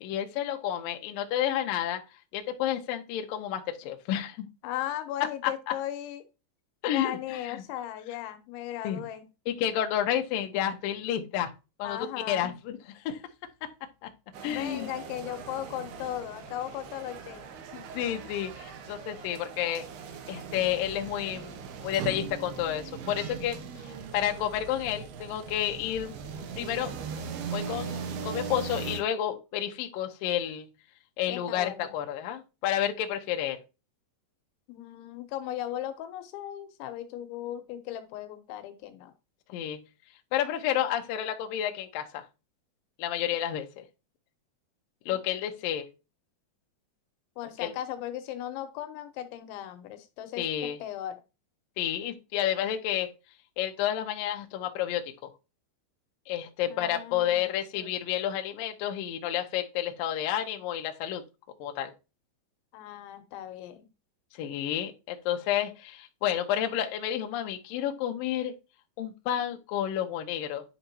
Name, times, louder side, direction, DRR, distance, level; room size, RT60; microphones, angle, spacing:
voice 1, 0.0-2.0 2.3-4.5 5.4-5.5 6.8-7.2 7.5-7.6 8.8-9.0 9.5-11.5 11.8-12.0 12.3-13.2 14.0-14.1 14.4-14.9 17.7-19.9 20.3-21.6 21.8-23.6 24.1-26.2 26.5-26.9 27.5-30.7 31.2-33.6 39.5-39.8 40.3-42.2 43.0-43.8 45.1-45.9 47.6-47.7 50.4-50.8 51.8-53.1 53.6-55.3 56.3-61.2 61.6-61.9 64.3-68.5 69.0-70.6, left 11 dB, 70° left, 5 dB, 2.3 m, -30 dB
voice 2, 4.6-6.2 6.9-9.3 11.8-12.5 14.4-17.4 31.3-31.9 34.7-39.1 47.4-51.2 56.7-57.9 62.7-63.9, left 12 dB, 85° left, 9 dB, 3.4 m, -37 dB
sound 1, 14.3-29.0, right 6 dB, 70° right, 2.9 m, -39 dB
10.5 x 5.1 x 2.8 m, 0.29 s
omnidirectional pair, 5.2 m